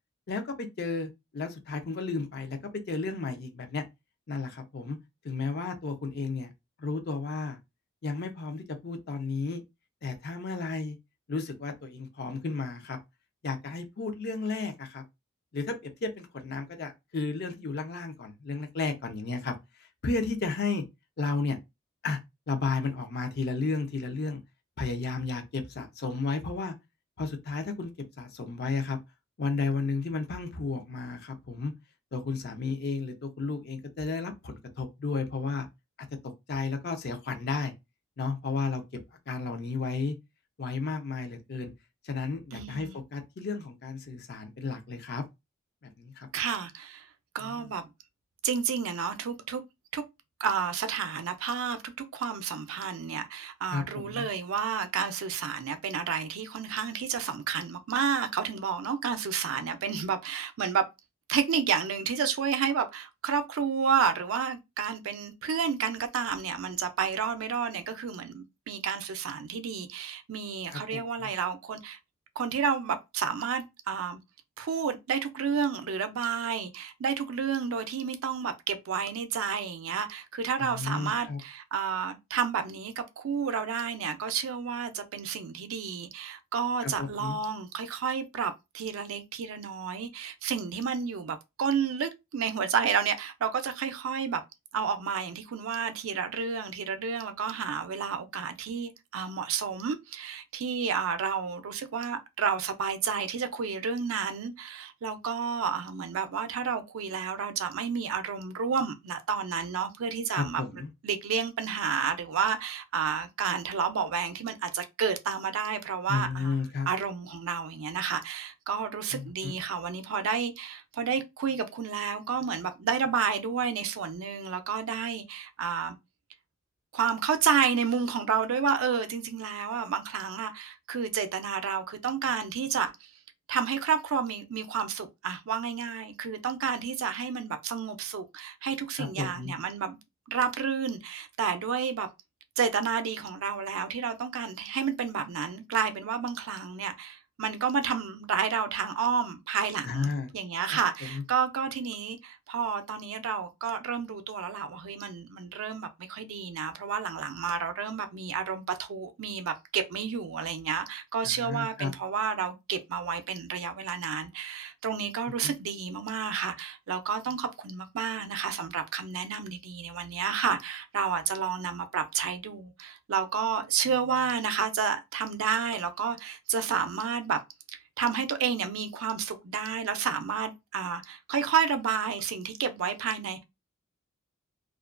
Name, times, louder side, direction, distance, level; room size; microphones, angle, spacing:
voice 1, 0.3-2.6 2.9-3.8 4.3-5.0 5.2-6.5 6.8-7.6 8.0-9.6 10.0-11.0 11.3-13.0 13.4-15.0 15.5-19.5 19.8-20.8 21.2-21.6 22.0-22.2 22.5-24.4 24.8-26.7 27.2-27.9 28.2-29.0 29.4-31.7 32.1-35.7 36.5-37.7 38.2-38.8 39.3-40.1 40.6-41.7 42.0-45.2 46.0-46.3 47.4-47.7 53.7-54.3 70.7-71.3 80.6-81.4 86.8-87.4 110.3-110.9 116.1-116.9 119.1-119.6 138.9-139.5 149.9-150.3 150.6-151.2 161.2-161.9 165.4-165.5, left 4 dB, 50° left, 0.5 m, -33 dB
voice 2, 42.5-43.0 46.3-47.1 47.3-47.9 48.4-49.6 49.9-50.0 50.4-60.9 61.3-72.0 72.4-74.2 74.6-94.4 94.7-110.6 111.0-116.5 116.9-126.0 126.9-133.1 133.5-140.0 140.3-142.1 142.6-177.4 178.0-183.4, right 6 dB, 85° right, 0.4 m, -30 dB
2.4 x 2.2 x 2.4 m
head